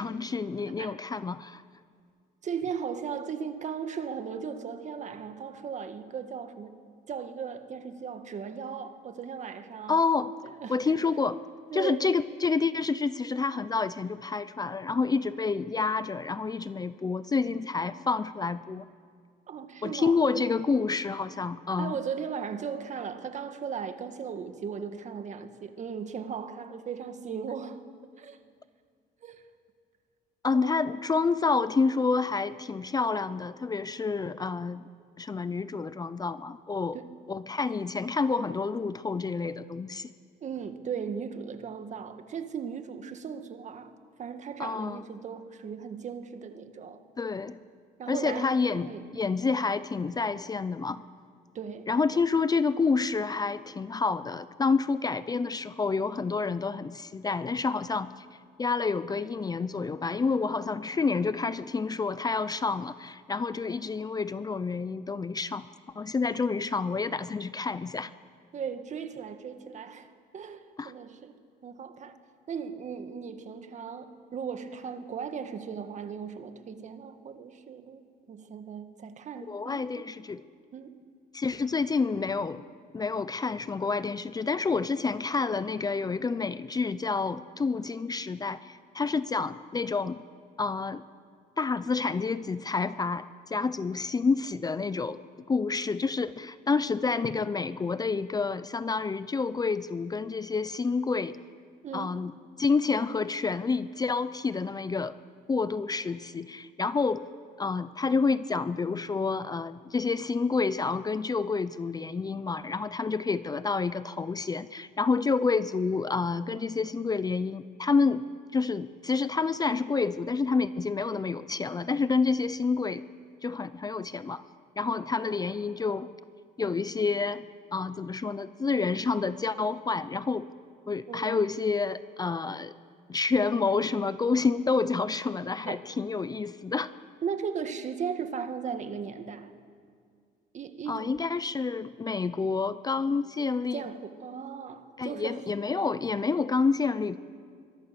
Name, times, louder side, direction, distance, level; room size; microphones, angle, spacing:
voice 1, 0.0-1.6 9.9-10.3 10.7-11.4 11.7-18.9 19.8-22.0 30.4-34.9 35.2-37.0 37.3-40.1 44.6-45.0 47.2-47.6 48.1-51.0 51.9-58.3 58.6-65.7 66.0-68.1 70.8-70.9 79.5-80.4 81.3-90.2 90.6-91.0 91.6-95.2 95.5-101.4 101.9-102.3 102.6-105.1 105.5-107.3 107.6-118.3 118.5-123.0 123.4-124.5 124.8-126.1 126.6-127.4 127.7-130.5 130.9-132.7 133.1-136.9 140.9-143.8 145.0-147.2, left 4 dB, 20° left, 0.6 m, -28 dB
voice 2, 2.4-6.8 7.1-10.0 10.4-10.9 11.7-12.1 19.5-20.2 21.8-27.9 28.2-28.4 29.2-29.4 30.5-30.8 36.9-37.1 40.4-47.0 48.0-49.1 51.5-52.2 68.5-71.3 71.6-72.2 72.5-80.1 80.7-81.0 101.8-102.2 131.1-131.4 135.7-135.8 137.2-139.5 140.5-141.1 143.7-145.4, right 6 dB, 45° right, 1.7 m, -37 dB
24.5 x 22.5 x 6.9 m
cardioid pair, 110°, 17 cm